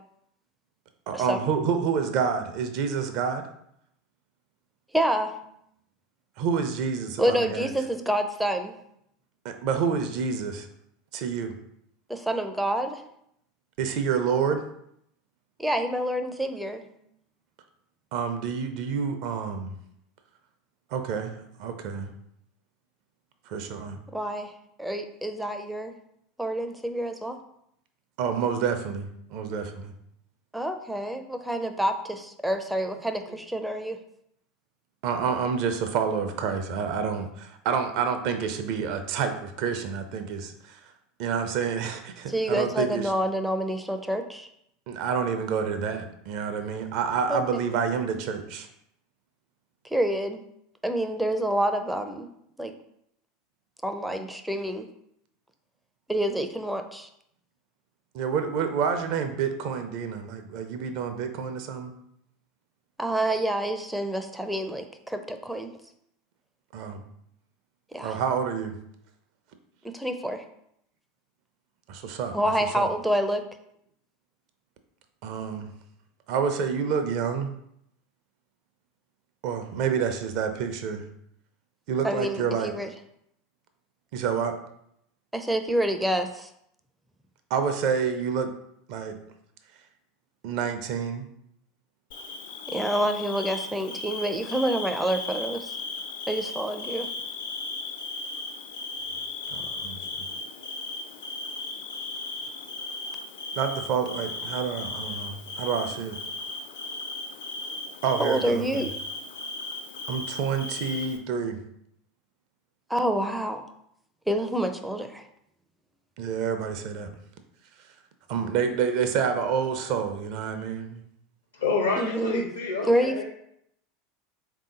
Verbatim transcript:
Um, so, who, who who is God? Is Jesus God? Yeah. Who is Jesus? Well, no, Jesus is God's son. But who is Jesus to you? The Son of God. Is he your Lord? Yeah, he's my Lord and Savior. Um, do you do you um? Okay, okay, for sure. Why? Are, is that your Lord and Savior as well? Oh, most definitely, most definitely. Okay, what kind of Baptist, or sorry, what kind of Christian are you? I, I'm just a follower of Christ. I, I don't, I don't, I don't think it should be a type of Christian. I think it's, you know what I'm saying. So you go to like a non-denominational church? I don't even go to that. You know what I mean? I, I, okay. I believe I am the church. Period. I mean, there's a lot of um like online streaming videos that you can watch. Yeah, what what why's your name Bitcoin Dina? Like like you be doing Bitcoin or something? Uh yeah, I used to invest heavy in like crypto coins. Oh. Yeah. Oh, how old are you? I'm twenty-four. That's what's up. Why? How old do I look? Um, I would say you look young. Well, maybe that's just that picture. You look I like mean, you're like. You, were... you said what? I said if you were to guess. I would say you look like nineteen. Yeah, a lot of people guess nineteen, but you can look at my other photos. I just followed you. Not the fault, like, how do I, I don't know. How do I see it? Oh, how old are you? I'm twenty-three. Oh, wow. You look much older. Yeah, everybody say that. Um, they, they, they say I have an old soul, you know what I mean? Oh, right. Mm-hmm. Where are you?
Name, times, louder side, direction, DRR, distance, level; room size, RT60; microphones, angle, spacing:
voice 1, 1.1-3.4 6.4-7.7 9.4-10.7 11.1-11.5 13.8-14.6 18.1-19.7 20.9-22.1 23.5-24.0 28.2-29.9 35.0-40.8 41.2-43.1 44.9-48.7 58.1-61.9 66.7-67.0 68.0-68.7 71.9-72.3 72.8-72.9 75.2-75.7 76.3-77.5 79.4-81.1 81.9-82.7 84.1-84.6 87.5-88.5 88.9-89.2 90.4-91.3 99.5-100.3 103.6-106.2 108.0-108.9 110.1-111.6 116.2-117.1 118.3-121.0, right 6 dB, 55° right, 7 dB, 0.5 m, -28 dB
voice 2, 4.9-5.4 7.2-8.7 12.1-13.0 15.6-16.8 24.1-24.5 24.8-25.9 26.4-27.4 30.5-34.0 42.3-44.5 47.3-47.6 49.8-50.4 50.8-52.3 52.6-52.7 53.8-54.9 56.1-57.1 63.0-65.7 67.9-68.2 69.8-70.4 72.3-73.4 82.0-82.9 85.3-86.5 92.7-95.7 96.3-97.1 108.2-108.9 112.9-113.6 114.3-115.2 122.0-122.5 122.8-123.2, right 1 dB, 5° right, 7 dB, 0.4 m, -27 dB
Bird / Cricket, 92.1-111.2, left 3 dB, 65° left, 0.5 m, -36 dB
voice 3, 121.5-123.2, left 4 dB, 80° left, 1 dB, 0.9 m, -28 dB
3.6 x 2.7 x 3.7 m, 0.74 s
hypercardioid pair, 80°, 0 cm